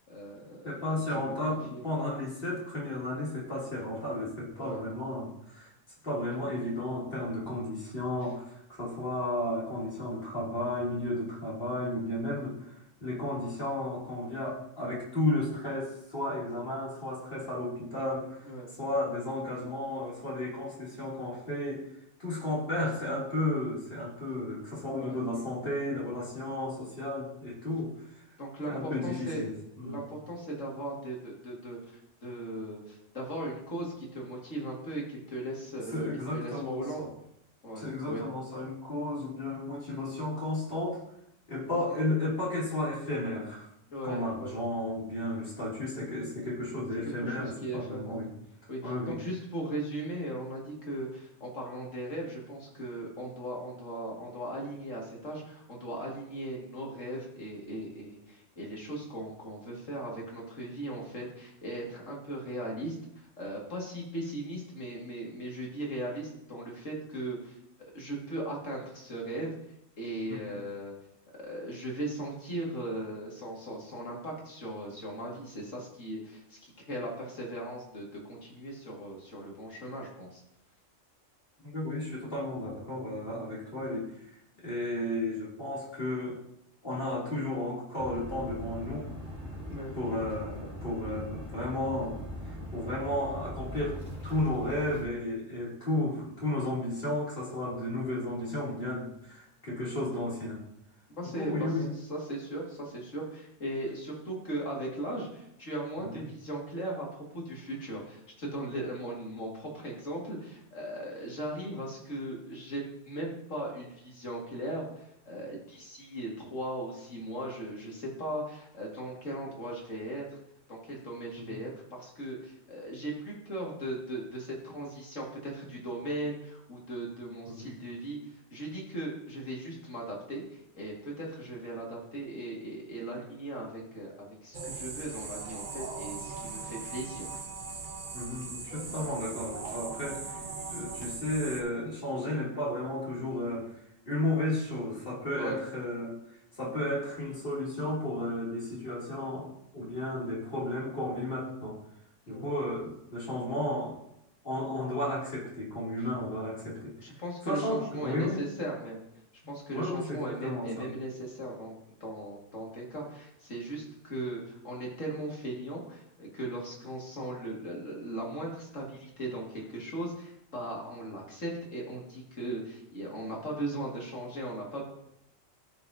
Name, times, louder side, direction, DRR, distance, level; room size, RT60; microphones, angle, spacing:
voice 1, 0.1-0.8 1.2-1.8 4.6-4.8 18.4-18.7 24.9-25.2 28.4-29.5 29.8-31.8 32.2-37.0 37.6-38.2 41.9-42.0 43.9-44.6 47.0-48.2 48.7-69.5 70.0-70.9 71.4-80.4 89.7-90.0 98.5-98.8 101.1-101.7 102.1-107.1 107.3-120.3 120.7-128.2 128.5-137.3 145.4-145.6 152.3-152.5 157.0-159.0 159.5-174.8, right 1 dB, 80° left, -2 dB, 2.5 m, -38 dB
voice 2, 0.6-5.7 6.0-12.7 13.0-18.5 18.8-21.9 22.2-27.9 28.7-30.0 35.9-37.1 37.7-41.0 41.5-43.7 44.0-48.3 48.8-49.2 70.3-70.4 81.7-84.1 84.6-86.4 86.8-89.1 89.9-94.0 94.2-100.6 101.4-101.9 106.0-106.1 121.4-121.6 127.5-127.7 138.1-140.4 140.7-143.8 144.1-146.2 146.6-149.5 149.7-151.8 152.3-154.0 154.4-156.9 157.5-158.4 159.7-160.9, left 1 dB, 45° left, -6 dB, 3.1 m, -33 dB
sound 1, 88.0-95.0, left 1 dB, 80° right, 3.1 m, -41 dB
sound 2, 134.5-141.6, right 4 dB, 45° right, 0.9 m, -39 dB
14.0 x 5.7 x 2.8 m, 0.78 s
omnidirectional pair, 1.3 m